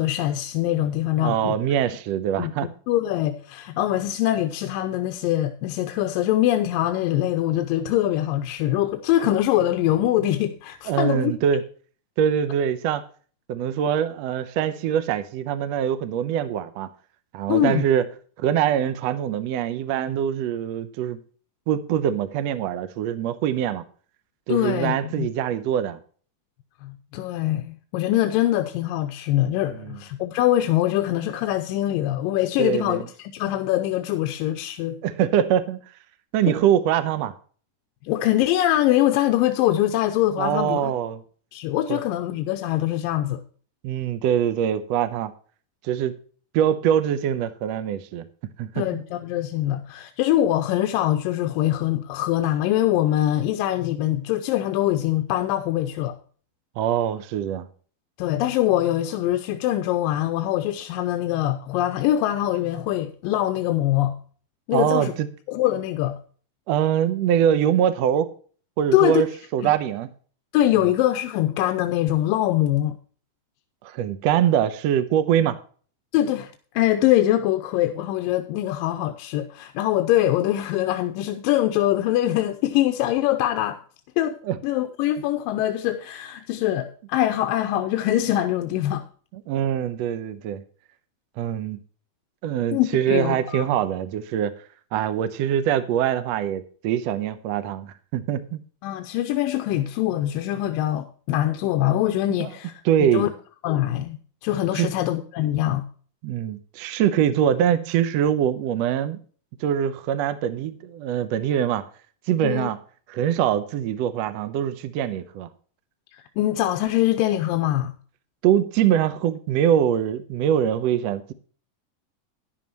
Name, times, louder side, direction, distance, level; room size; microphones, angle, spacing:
voice 1, 0.0-1.6 2.4-2.5 2.9-11.4 17.5-17.9 24.5-25.3 26.8-35.0 38.1-40.9 41.5-43.4 48.8-56.2 58.2-64.2 64.7-65.1 65.5-66.2 68.9-69.2 69.6-69.7 70.5-73.0 76.1-83.8 84.2-84.4 84.6-89.0 92.7-93.7 98.8-103.3 103.6-105.9 112.4-112.7 116.1-117.9, left 13 dB, 90° left, 2.4 m, -23 dB
voice 2, 1.2-2.7 10.9-11.6 12.2-13.0 13.5-16.9 17.3-18.0 18.4-21.2 21.7-23.8 24.5-26.0 29.8-30.0 32.6-33.0 35.0-35.8 36.3-37.3 40.4-41.2 41.9-42.0 43.8-45.3 45.8-46.2 46.5-48.3 48.6-49.0 56.8-57.7 64.7-65.3 66.7-68.3 68.8-69.3 69.5-70.1 70.7-70.8 73.8-75.6 84.5-84.6 89.5-90.6 91.4-91.8 92.4-94.5 94.9-98.6 102.4-102.5 102.8-103.3 104.8-104.9 106.2-109.2 109.6-111.8 112.3-112.8 113.1-115.5 118.4-121.3, right 10 dB, 75° right, 1.6 m, -23 dB
12.5 x 11.0 x 3.0 m
omnidirectional pair, 3.9 m